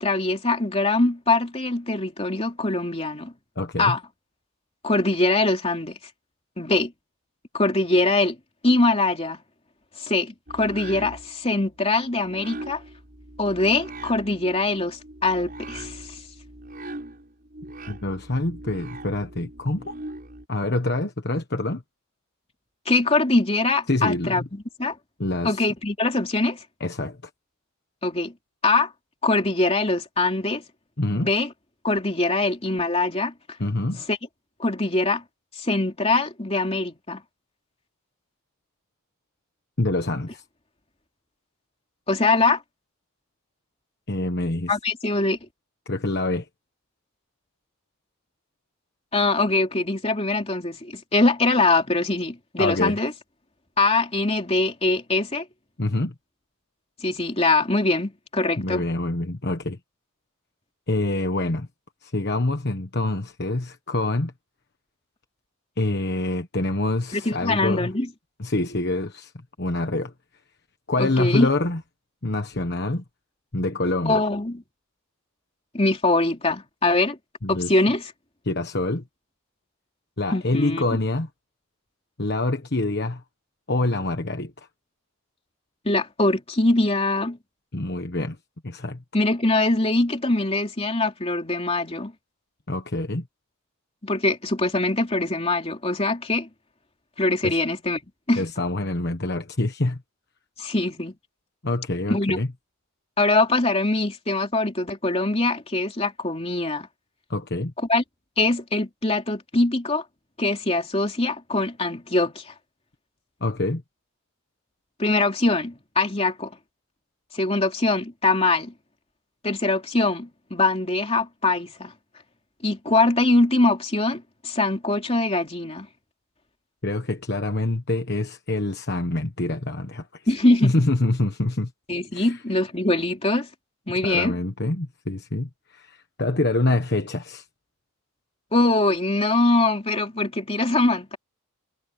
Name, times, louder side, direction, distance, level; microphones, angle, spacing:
voice 1, 0.0-3.3 3.8-4.0 4.8-6.0 6.6-6.9 7.5-8.3 8.6-9.4 10.0-12.8 13.4-16.2 22.9-24.9 25.4-26.6 28.0-28.3 28.6-28.9 29.2-30.6 31.1-31.5 31.8-33.3 34.1-34.2 34.6-35.2 35.6-37.2 42.1-42.6 44.7-45.4 49.1-53.1 53.8-55.4 57.0-58.8 67.1-68.1 71.0-71.5 74.0-74.6 75.7-77.2 77.5-78.1 80.3-80.8 85.8-87.4 89.1-92.1 94.0-96.5 97.2-98.0 98.3-98.4 100.6-101.1 102.1-102.4 103.2-106.9 107.9-108.0 108.4-110.0 110.4-112.5 115.0-116.5 117.3-118.7 119.4-121.9 122.6-125.9 130.3-130.7 131.9-133.5 133.9-134.4 138.5-141.2, left 2 dB, 25° left, 3.0 m, -22 dB
voice 2, 3.6-4.0 17.9-19.9 20.5-21.8 23.9-24.5 25.2-25.6 26.8-27.2 31.0-31.3 33.6-34.0 39.8-40.4 44.1-44.8 45.9-46.5 52.6-53.0 55.8-56.1 58.6-59.8 60.9-61.7 62.0-64.3 65.8-67.9 68.4-69.3 69.6-70.1 70.9-71.8 72.2-73.0 73.5-74.2 77.4-77.7 78.4-79.0 80.2-81.3 82.2-83.2 83.7-84.5 87.7-88.4 88.6-89.0 92.7-93.3 97.4-97.6 98.4-100.0 101.6-102.5 107.3-107.7 113.4-113.8 126.8-130.3 130.6-131.7 132.1-132.4 134.0-137.4, left 2 dB, 50° left, 1.3 m, -26 dB
sound 1, 10.5-20.5, right 1 dB, 40° right, 7.0 m, -40 dB
head